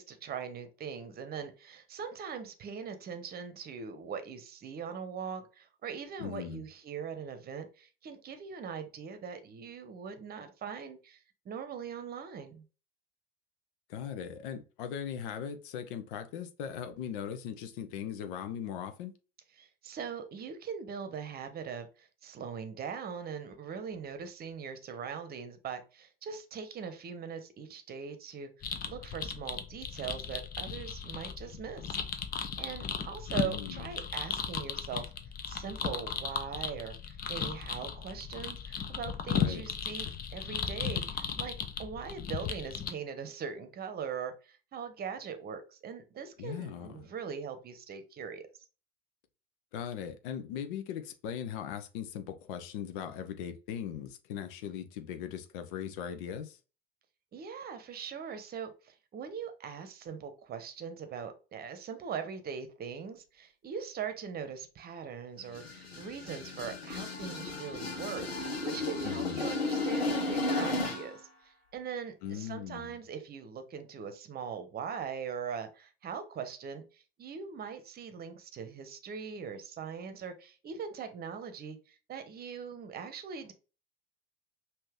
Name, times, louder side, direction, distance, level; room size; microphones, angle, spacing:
voice 1, 0.0-12.6 19.6-32.0 32.6-35.1 35.5-48.5 57.3-83.5, right 6 dB, 30° right, 1.0 m, -41 dB
voice 2, 6.2-6.6 13.9-19.1 33.4-33.9 39.3-39.6 46.4-47.0 49.7-56.6 69.0-69.5 72.2-73.0, left 9 dB, 55° left, 0.9 m, -39 dB
sound 1, 28.6-42.9, left 7 dB, 30° left, 0.8 m, -36 dB
sound 2, 65.4-71.2, left 2 dB, 75° left, 1.2 m, -34 dB
5.4 x 2.8 x 3.5 m
figure-of-eight pair, 70°, 31 cm